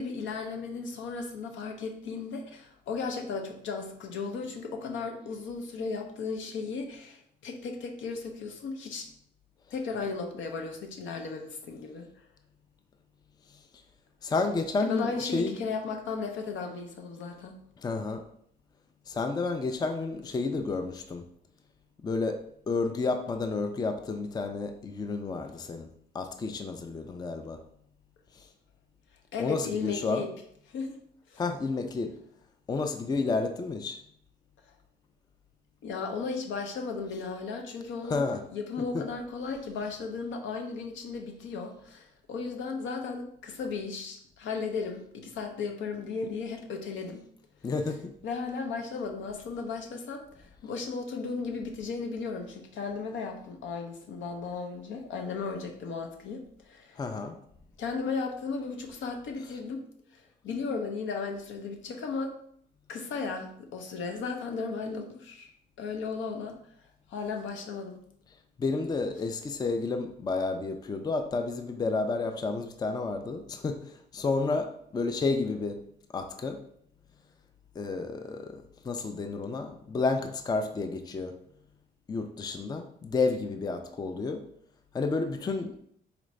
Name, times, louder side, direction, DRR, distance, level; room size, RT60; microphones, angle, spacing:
voice 1, 0.0-9.1 9.7-12.1 14.8-17.6 29.3-30.3 30.7-31.0 31.3-31.4 35.8-38.2 38.5-47.2 48.2-57.0 57.8-59.8 60.1-62.3 62.9-65.5 65.8-66.6 67.1-68.0, left 4 dB, 75° left, 4 dB, 0.6 m, -35 dB
voice 2, 14.2-15.6 17.8-18.2 19.1-21.3 22.0-22.4 22.7-25.9 26.1-27.6 28.4-28.5 29.4-30.2 31.4-32.1 32.7-34.0 38.0-38.4 38.9-39.1 47.6-48.1 57.0-57.3 68.6-75.8 76.1-76.6 77.8-81.3 82.1-84.4 84.9-85.7, left 3 dB, 20° left, 6 dB, 0.4 m, -31 dB
3.9 x 2.5 x 3.2 m, 0.67 s
cardioid pair, 90°, 20 cm